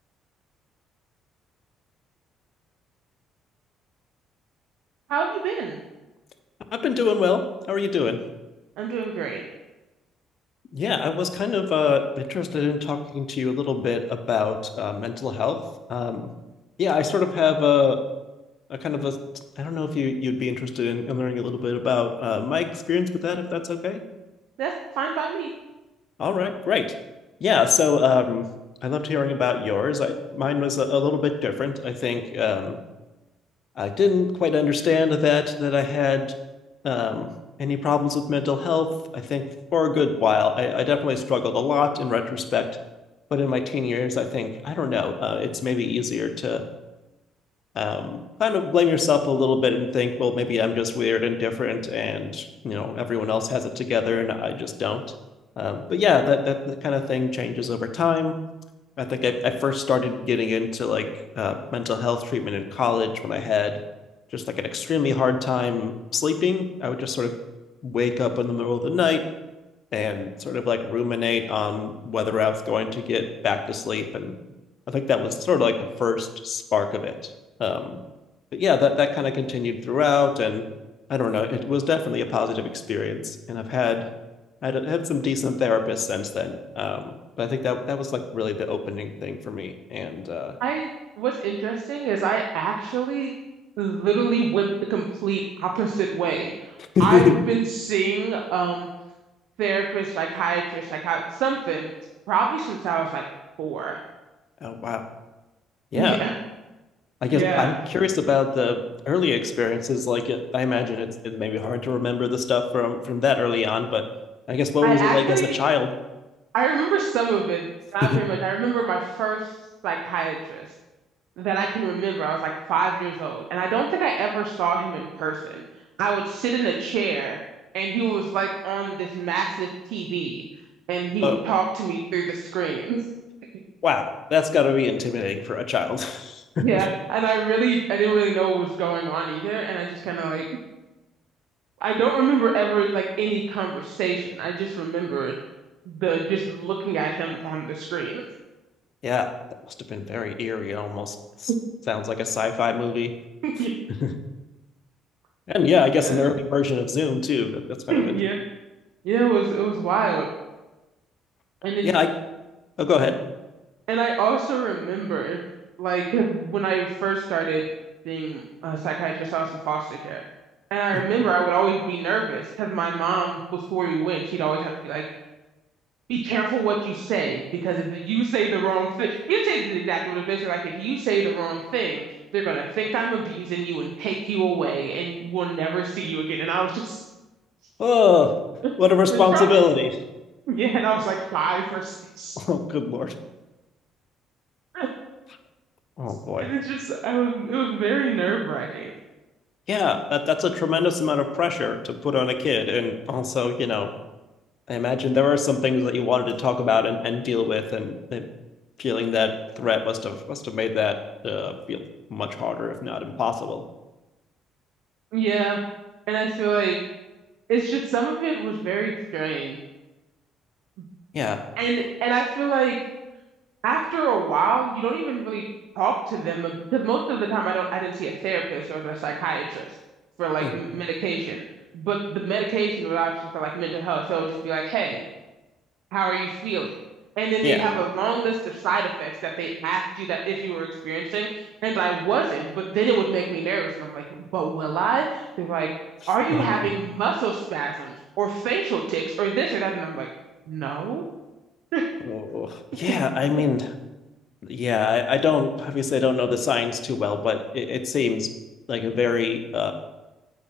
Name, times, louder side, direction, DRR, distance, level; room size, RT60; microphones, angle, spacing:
voice 1, 5.1-5.8 8.8-9.4 24.6-25.5 90.6-90.9 91.2-93.3 93.8-98.9 99.6-101.9 102.3-103.2 103.6-104.0 105.9-106.3 107.3-107.7 114.8-115.6 116.5-119.6 119.8-120.7 121.4-125.6 126.0-127.4 127.7-130.4 130.9-133.0 136.6-140.6 141.8-145.3 145.9-148.2 151.5-151.6 153.4-153.7 155.8-156.2 157.9-158.4 159.0-160.2 161.6-161.9 163.9-165.4 165.8-167.6 168.0-170.2 170.7-175.0 176.1-187.0 189.1-189.6 190.5-192.4 194.7-194.9 196.4-198.9 215.1-215.6 216.1-216.8 217.5-219.6 221.6-222.8 223.6-225.4 225.8-229.8 230.2-231.4 231.7-235.0 235.9-236.8 237.2-244.0 244.3-245.7 246.1-250.1 250.5-251.0 251.7-251.8 253.3-253.4, right 6 dB, 75° right, 3 dB, 0.8 m, -25 dB
voice 2, 6.7-7.4 7.7-8.2 10.7-15.6 15.9-16.3 16.8-18.0 18.7-19.2 19.6-24.0 26.2-26.8 27.4-28.5 28.8-32.8 33.8-36.3 36.8-37.3 37.6-38.9 39.1-39.4 39.7-42.7 43.3-46.6 47.7-55.0 55.6-58.3 59.0-61.1 61.4-63.8 64.3-67.3 67.8-69.2 69.9-74.3 74.9-77.3 77.6-78.0 78.5-80.6 81.1-84.1 84.6-90.6 96.9-97.4 104.6-105.0 105.9-106.2 107.2-114.0 114.5-115.9 118.0-118.2 131.2-131.4 133.8-136.8 149.0-149.3 149.7-151.5 151.9-153.1 154.0-154.1 155.5-158.2 161.8-162.1 162.8-163.2 187.8-188.3 188.8-189.9 192.4-193.1 196.0-196.5 199.7-203.9 204.7-208.3 208.8-210.9 211.2-211.8 212.1-213.6 221.1-221.4 230.4-230.6 237.4-237.6 246.3-246.7 252.0-253.7 254.5-258.3 258.7-259.7, left 6 dB, 60° left, 8 dB, 0.9 m, -24 dB
8.6 x 5.3 x 5.8 m, 1.1 s
supercardioid pair, 60°, 0 cm